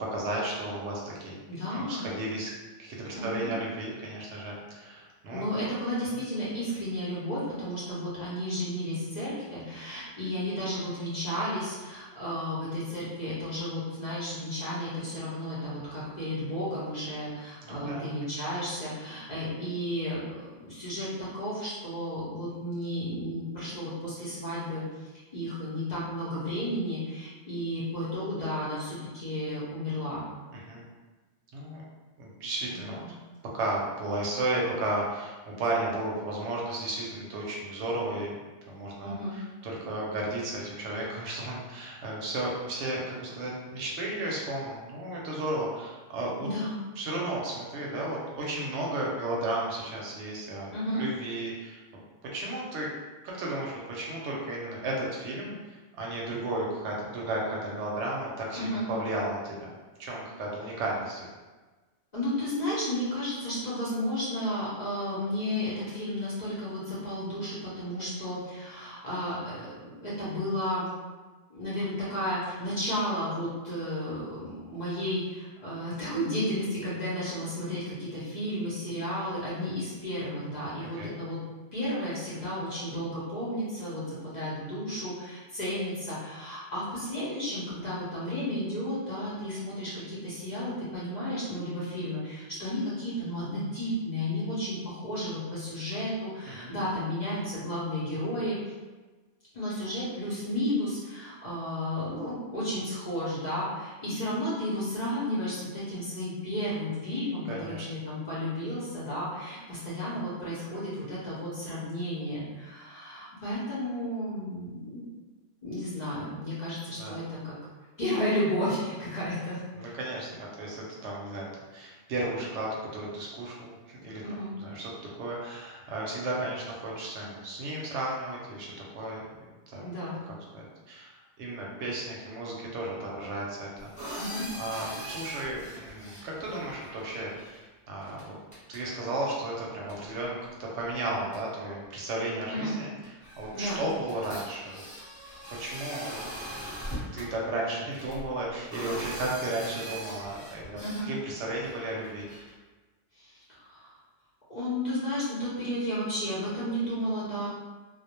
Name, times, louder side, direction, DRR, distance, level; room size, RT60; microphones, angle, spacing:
voice 1, 0.0-1.4 1.7-2.5 2.8-5.5 17.6-18.1 18.3-18.5 30.7-30.8 31.5-31.8 32.2-33.0 33.5-38.3 38.7-46.5 47.0-50.7 51.0-51.8 52.3-52.9 53.2-59.7 60.0-61.3 81.0-81.2 96.4-96.7 107.5-107.9 116.9-117.2 119.8-124.2 124.6-124.9 125.2-129.3 129.7-129.8 130.3-133.9 134.5-137.3 137.9-138.4 138.7-142.9 143.4-144.8 145.5-146.7 147.0-152.3, right 2 dB, 70° right, -3 dB, 0.8 m, -34 dB
voice 2, 1.5-2.1 3.1-3.5 5.3-20.2 20.6-30.2 32.7-33.1 39.0-39.4 46.4-46.7 50.7-51.0 58.5-58.9 62.1-70.9 71.5-81.4 81.7-98.6 99.5-115.0 115.6-117.5 118.0-119.9 124.2-124.5 129.8-130.2 134.2-134.4 142.5-142.7 143.5-143.8 150.8-151.1 153.1-154.0 154.5-157.5, left 1 dB, 45° left, -9 dB, 0.7 m, -33 dB
sound 1, 133.8-137.6 138.0-138.2 138.5-138.8 139.9-140.0 140.9-141.0 141.3-141.4 142.7-142.8 143.0-147.3 147.9-151.0 151.4-152.5, equal, 5° left, 0.8 m, -41 dB
2.3 x 2.1 x 2.9 m, 1.2 s
omnidirectional pair, 1.3 m